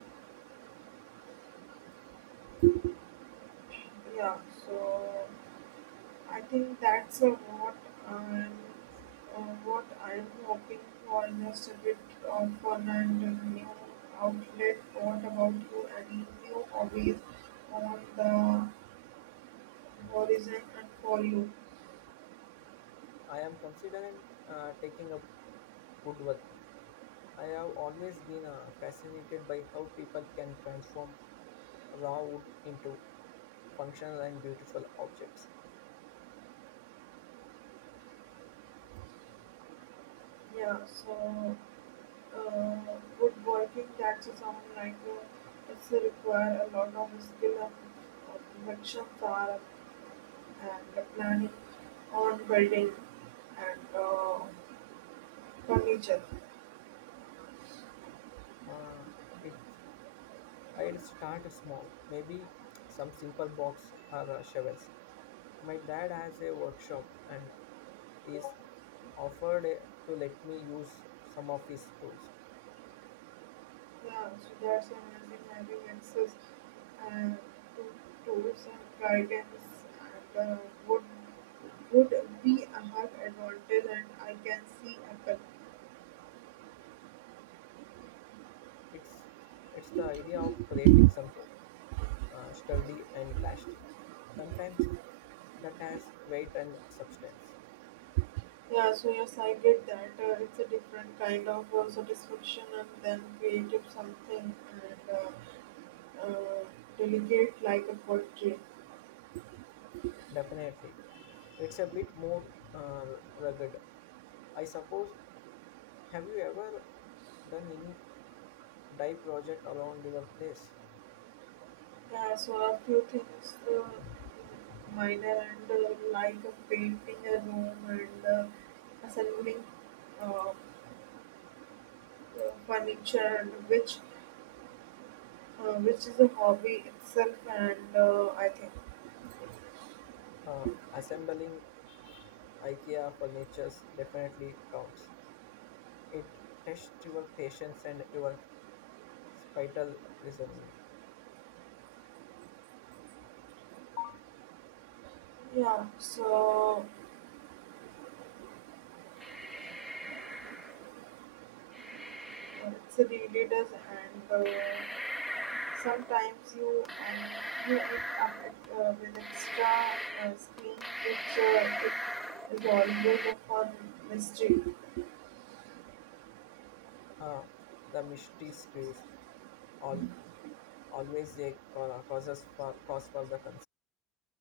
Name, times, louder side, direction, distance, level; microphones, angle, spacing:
voice 1, 1.7-2.3 20.0-20.1 23.3-25.3 26.0-26.6 27.3-31.2 31.9-33.0 33.8-35.5 38.0-38.4 58.7-59.1 59.4-59.6 60.8-64.9 65.6-67.6 68.2-68.6 69.0-72.3 82.5-82.6 88.0-88.1 88.9-89.3 89.6-91.4 92.3-93.8 94.4-94.8 95.6-97.5 110.3-113.9 114.5-115.1 116.0-116.8 117.4-118.0 118.9-120.7 122.2-122.3 124.0-124.2 124.7-125.0 130.4-130.5 140.4-145.1 146.1-146.3 146.6-148.4 149.3-150.8 152.0-152.1 154.0-154.2 159.6-159.7 177.2-177.5 177.9-179.1 179.8-180.1 180.9-183.7, left 33 dB, 70° left, 3.5 m, -41 dB
voice 2, 4.7-5.2 6.3-7.4 7.6-7.7 8.1-8.5 9.4-9.8 10.1-10.6 11.1-11.5 11.8-11.9 12.2-13.6 14.2-15.9 16.1-16.2 16.5-17.1 17.7-18.7 20.1-20.6 21.0-21.5 40.5-40.8 41.1-41.5 42.4-42.8 43.2-43.7 44.0-44.1 44.8-45.2 45.9-47.1 47.4-47.7 49.2-49.6 50.6-50.8 51.2-51.5 52.1-52.9 53.6-54.4 55.7-56.2 74.1-74.2 74.6-74.8 75.7-75.8 76.2-76.3 77.1-77.4 78.3-78.5 79.0-79.4 80.4-80.6 80.9-81.0 81.9-82.6 83.0-83.1 83.7-84.0 84.5-84.6 85.3-85.4 90.0-90.1 90.4-90.5 90.8-91.1 94.8-94.9 98.7-100.5 101.2-101.9 102.5-103.8 104.3-104.4 105.1-105.3 106.2-106.6 107.0-108.6 122.1-123.2 123.7-123.8 124.9-126.3 126.7-127.0 127.2-128.5 129.2-129.6 130.2-130.5 132.4-133.8 135.6-136.8 137.2-138.5 140.7-140.8 155.6-155.9 156.2-156.8 162.6-163.6 164.3-164.8 165.9-166.3 166.6-167.2 167.7-167.8 168.2-168.3 168.7-168.9 169.6-170.3 170.6-170.7 171.0-171.9 172.5-173.7 174.1-174.6 179.9-180.1, right 22 dB, 75° right, 2.2 m, -30 dB
sound 1, 159.2-160.8 161.7-162.6 163.8-163.9 164.4-166.1 166.8-168.7 169.1-170.3 170.6-173.3, equal, ahead, 2.0 m, -39 dB
hypercardioid pair, 65°, 0 cm